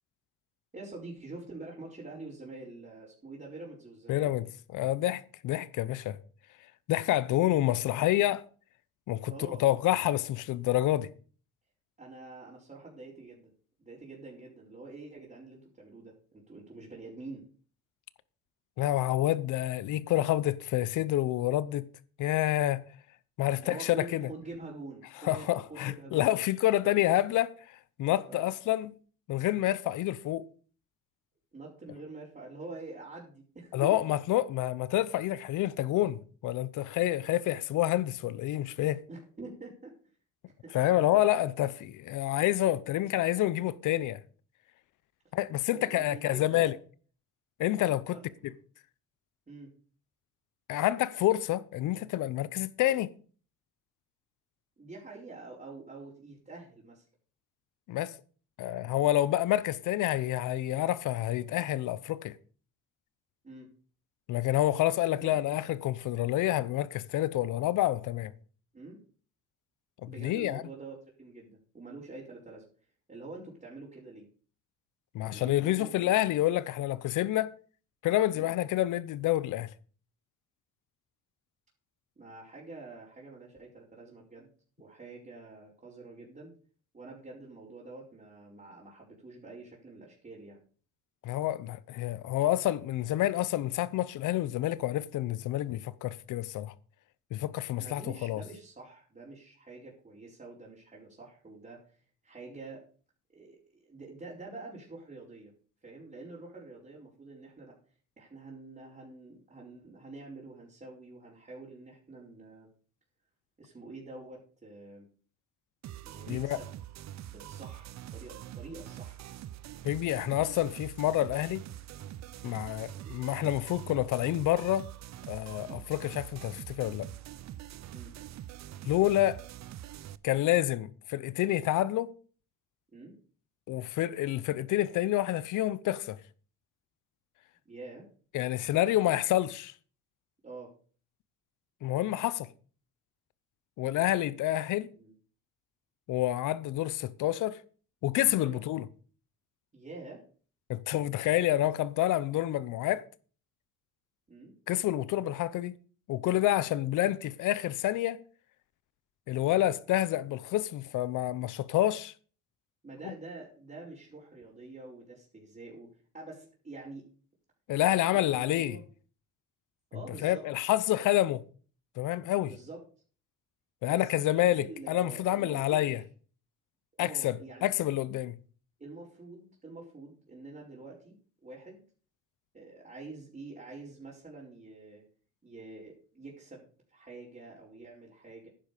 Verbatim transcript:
يا صديقي، شفت امبارح ماتش الاهلي والزمالك ال- اسمه ايه ده، بيراميدز والزمالك. بيراميدز آه، ضحك ضحك يا باشا. ضحك على الدهون ومسرحية. ما كنت اه. متوقعها بس مش للدرجة دي. انا انا الصراحه اتضايقت جدا، اتضايقت جدا جدا، اللي هو ايه يا جدعان اللي انتوا بتعملوه ده؟ انتوا انتوا مش بني ادمين. لا وعواد ده ليه كرة خبطت في صدره وردت ياه. ما اللي هو عرفتكش انا خد كده. خد جيبها جون، خد خد جيبها لا جون. في كرة تانية هبلة. نط اه. اصلا من غير ما يرفع ايده لفوق. نط من غير ما يرفع، اللي هو ايه، عدي. اللي هو ما تنط ما, ما ترفع ايدك يا حبيبي، انت جون ولا انت خايف خايف يحسبوها هندس ولا ايه؟ مش فاهم. فاهم اللي هو لا انت في عايزه التريم كان عايزهم يجيبوا التانية. بس انت ال- ك... الفكره. كزمالك، انت لو كنت اه. كسبت امم. عندك فرصة ان انت تبقى المركز الثاني. دي حقيقه، او او او يتاهل مثلا. بس آه، هو لو بقى مركز تاني هي... هيعرف هيتأهل لأفريقيا. امم. لكن هو خلاص قال لك لا انا اخر الكونفدرالية هبقى مركز ثالث ولا رابع وتمام. امم. طب بجد ليه يا عم؟ الموضوع دوت رخيم جدا وملوش اي تلاته لازمه. اللي هو انتوا بتعملوا كده ليه؟ ما عشان يعني يغيظوا في انتوا. الاهلي يقول لك احنا لو كسبنا بيراميدز يبقى احنا كده بندي الدوري الاهلي. ما حاجة حاجة ملهاش أي تلاتة لازمة بجد، وحاجة قذرة جدا. وأنا بجد الموضوع دوت ما ما ما حبيتهوش بأي شكل من الأشكال يعني. هو هي- هو اصلا من زمان، اصلا من ساعة ماتش الاهلي والزمالك، وعرفت ان الزمالك بيفكر في كده الصراحة. بيفكر في ما دي مصلحته مش ده وخلاص. مش صح، ده مش حاجة كويسة، وده مش حاجة صح، وده حاجة. ده ده, ده بقى مش روح رياضية. فاهم؟ لأن الروح الرياضية المفروض إن إحنا لأ، إحنا هن هن هن هنعمل وهنسوي وهنحاول إن إحنا ن... اسمه إيه دوت آه، دي نكسب بقى بالصح، بالطريقة بالطريقة الصح. بيبي، احنا اصلا في في مرة الاهلي مع ما احنا المفروض كنا طالعين بره آه، افريقيا، مش عارف انت هتفتكر ولا لا. مم. لولا كان لازم فرقتين يتعادلوا، مم. وفرق الفرقتين التانيين واحده فيهم تخسر. ياه. يعني سيناريو ما يحصلش. اه. المهم حصل، والاهلي يتأهل مم. وعدى دور ال ستاشر وكسب البطوله. ياه. انت متخيل؟ يعني هو كان طالع من دور المجموعات، مم. كسب البطوله بالحركه دي. وكل ده عشان بلانتي في اخر ثانيه الولا استهزأ بالخصم فما ما شاطهاش. ما ده ده ده مش روح رياضية، وده استهزاء و... آه بس يعني. الاهلي عمل اللي الموضوع. عليه. اه انت فاهم؟ بالظبط. الحظ خدمه تمام قوي. بالظبط. انا بس كزمالك انا ال- المفروض اعمل اللي المفروض. عليا، اه اكسب يعني. اكسب اللي قدامي. المفروض المفروض اننا دلوقتي واحد آه، عايز ايه، عايز مثلا ي... ي... يكسب حاجة او يعمل حاجة.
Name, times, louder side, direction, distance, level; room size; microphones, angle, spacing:
voice 1, 0.7-4.3 9.1-9.7 12.0-13.5 13.8-17.5 23.6-26.3 28.3-28.5 31.5-33.9 39.1-40.0 40.6-41.2 41.5-41.6 45.2-45.3 45.7-46.7 48.1-48.2 49.5-49.7 54.8-57.0 63.4-63.7 65.2-65.4 68.7-69.0 70.1-72.7 73.1-74.3 75.2-76.1 78.3-78.5 82.2-84.5 84.8-86.5 86.9-90.6 97.8-102.8 103.3-105.5 105.8-107.7 108.2-112.7 113.6-115.1 116.0-116.7 117.3-119.2 123.0-123.2 125.6-125.8 127.9-128.1 132.9-133.2 137.6-138.1 140.4-140.7 144.9-145.1 148.4-148.6 149.7-150.2 154.3-154.6 162.8-167.1 168.1-168.8 169.9-170.5 172.5-172.8 173.8-176.0 177.0-177.7 178.8-181.2 181.4-181.8 182.5-185.0 185.4-188.5, right 3 dB, 25° right, 4.5 m, -46 dB
voice 2, 4.1-4.5 4.7-6.2 6.9-8.4 9.1-11.1 18.8-21.9 22.2-22.8 23.4-24.3 25.2-28.9 29.3-30.4 33.7-39.0 40.7-44.2 45.3-46.7 47.6-48.2 50.7-53.1 57.9-58.1 58.6-62.3 64.3-68.3 70.0-70.6 75.1-77.5 78.0-79.7 91.2-96.7 97.3-98.4 116.3-116.6 119.8-121.6 122.4-124.8 125.3-127.1 128.8-129.4 130.2-132.1 133.7-136.2 138.3-139.7 141.8-142.5 143.8-144.9 146.1-147.6 148.0-148.9 150.7-153.0 154.7-155.8 156.1-158.2 159.3-162.1 163.0-163.1 167.7-168.8 170.2-171.4 172.0-172.5 173.8-176.0 177.0-178.4, left 14 dB, 85° left, 0.8 m, -28 dB
sound 1, 115.8-130.2, right 12 dB, 65° right, 0.6 m, -44 dB
11.0 x 10.0 x 5.2 m
cardioid pair, 90°, 30 cm